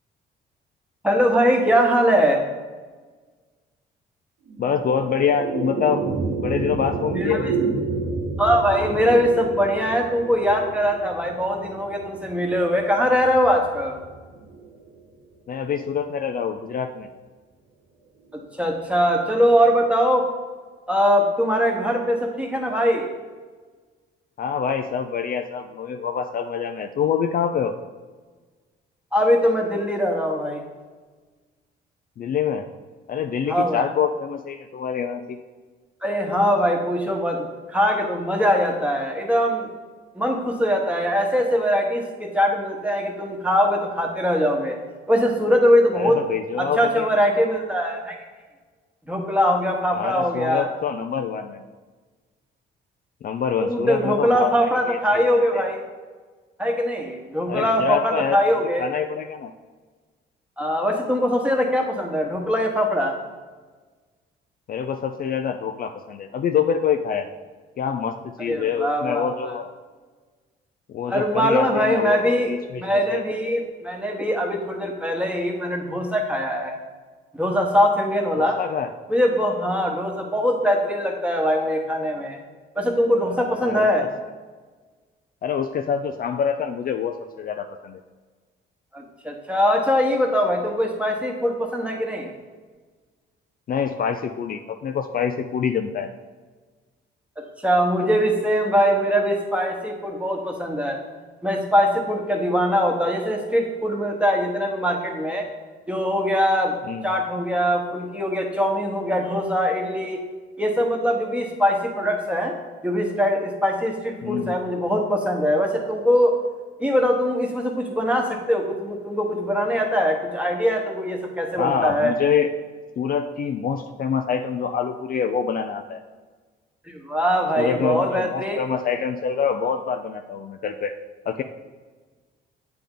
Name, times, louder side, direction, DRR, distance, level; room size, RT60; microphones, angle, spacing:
voice 1, 1.0-2.4 7.1-7.5 8.4-14.0 18.3-20.2 20.9-23.1 29.1-30.6 33.5-33.8 36.0-39.7 40.2-44.8 45.1-46.2 46.6-48.2 49.1-50.7 53.6-55.8 56.6-58.8 60.6-63.1 68.5-69.6 71.1-76.7 77.3-78.6 79.1-82.4 82.8-84.0 88.9-92.3 97.4-101.0 101.4-105.5 105.9-106.7 107.0-110.2 110.6-112.5 112.8-116.3 116.8-122.1 126.9-128.6, equal, 5° right, 1 dB, 1.1 m, -22 dB
sound 1, 4.5-15.0, right 3 dB, 85° right, 1.1 m, -30 dB
voice 2, 4.6-6.0 6.4-7.4 15.5-17.1 24.4-27.7 32.2-32.6 33.1-35.4 45.9-47.1 49.9-51.6 53.2-55.2 55.5-55.6 57.5-59.5 64.7-67.3 67.8-69.7 70.9-73.2 78.4-78.9 83.4-84.1 85.4-88.0 93.7-96.1 106.9-107.1 114.2-114.5 121.6-122.5 123.0-126.0 127.6-130.9 131.3-131.4, left 7 dB, 45° left, 6 dB, 0.4 m, -26 dB
8.5 x 3.4 x 3.8 m, 1.4 s
cardioid pair, 90°, 20 cm